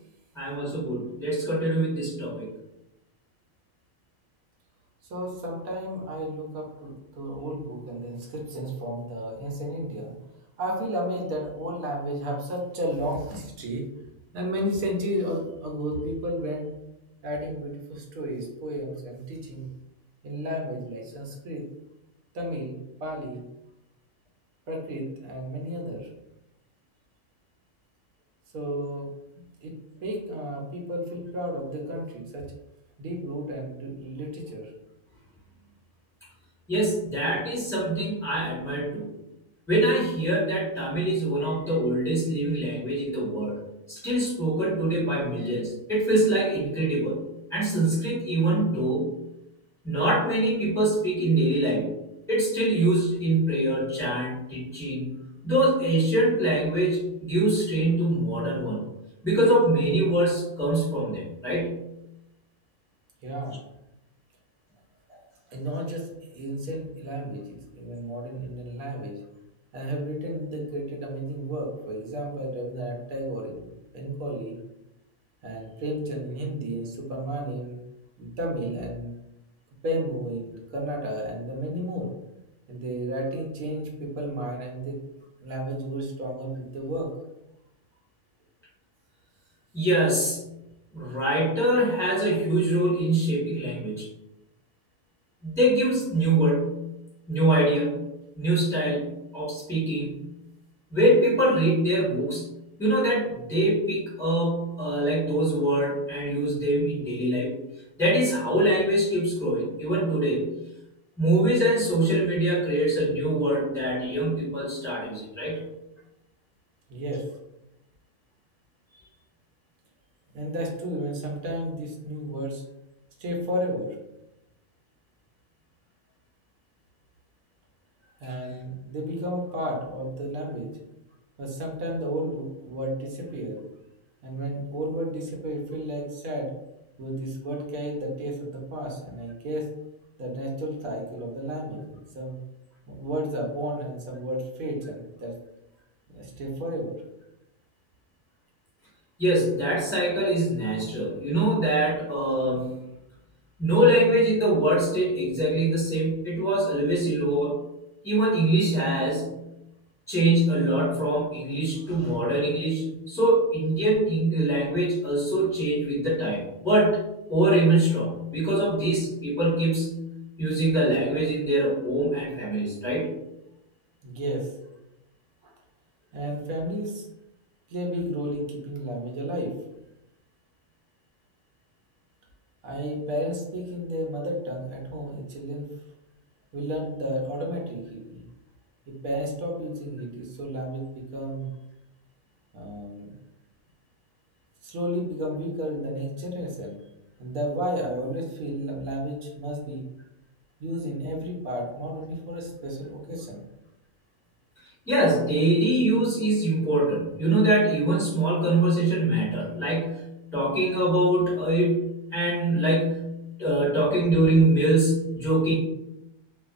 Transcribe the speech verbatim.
I am also good. Let's continue with this topic. So sometime I look up to the old book and the inscriptions from the ancient India. I feel amazed that old language have such a long history, and many centuries ag- ago people went writing beautiful stories, poems, and teaching in language like Sanskrit, Tamil, Pali, Prakrit, and many other. So it make uh, people feel proud of the country, such deep root and literature. Yes, that is something I admire too. When I hear that Tamil is one of the oldest living language in the world, still spoken today by millions, it feels like incredible. And Sanskrit, even though not many people speak in daily life, it's still used in prayer, chant, teaching. Those ancient language gives strength to modern one because of many words comes from them, right? Yeah. And not just ancient languages, even modern Indian language. I have written the created amazing work. For example, Rabindranath Tagore in Bengali and Premchand in Hindi, and Subramani in Tamil, and Pemu in Kannada, and the many more. And the writing changed people's mind, and the language grew stronger with the work. Yes, writer has a huge role in shaping language. They gives new word, new idea, new style of speaking. When people read their books, you know that they pick up uh, like those words and use them in daily life. That is how language keeps growing. Even today, movies and social media creates a new word that young people start using, right? Yes, and that's true. Even sometimes these new words stay forever. And they become a part of the language. But sometimes the old w- word disappear, and when old word disappear, it feel like sad because this word carries the taste of the past, and I guess the natural cycle of the language. And some words are born, and some words fades, and that stay forever. Yes, that cycle is natural. You know that uh, no language in the world stayed exactly the same. It was always evolved. Even English has changed a lot from English to modern English. So Indian Eng- language also changed with the time, but core remains strong. Because of this, people keeps using the language in their home and families, right? Yes, and families play a big role in keeping language alive. I parents speak in their mother tongue at home, and children f- will learn that automatically. If parents stop using it, it so language become um, slowly become weaker in the next generation. And that's why I always feel la- language must be used in every part, not only for a special occasion. Yes, daily use is important. You know that even small conversation matter, like talking about uh, it and like uh, talking during meals, joking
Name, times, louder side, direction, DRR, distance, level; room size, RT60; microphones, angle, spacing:
voice 1, 0.3-2.5 36.7-39.1 39.7-43.6 43.9-47.2 47.5-49.0 49.8-51.9 52.3-55.1 55.4-58.8 59.2-61.8 89.7-90.4 90.9-94.1 95.4-96.7 97.3-97.9 98.3-100.2 100.9-102.5 102.8-107.5 108.0-110.5 111.2-115.6 149.2-152.7 153.6-157.5 158.0-159.3 160.1-167.0 167.3-169.9 170.4-173.1 204.9-210.0 210.3-213.1 213.4-215.5, right 1 dB, ahead, -8 dB, 1.1 m, -24 dB
voice 2, 5.1-10.1 10.6-13.9 14.3-16.7 17.2-19.7 20.2-21.7 22.3-23.4 24.7-26.1 28.5-29.1 29.3-29.7 30.0-32.5 33.0-34.7 63.2-63.6 65.5-69.2 69.7-74.6 75.4-77.8 78.2-79.1 79.8-82.1 82.7-85.0 85.4-87.1 116.9-117.3 120.3-122.6 123.2-124.0 128.2-130.7 131.4-133.6 134.2-136.5 137.0-139.7 140.2-142.4 142.9-145.3 146.1-147.0 174.0-174.5 176.1-177.1 177.7-179.5 182.6-185.7 186.5-188.3 188.9-191.5 192.5-193.1 194.6-196.8 197.2-199.8 200.6-203.4, equal, 90° right, 0 dB, 1.1 m, -32 dB
2.6 x 2.4 x 2.4 m, 0.89 s
omnidirectional pair, 1.4 m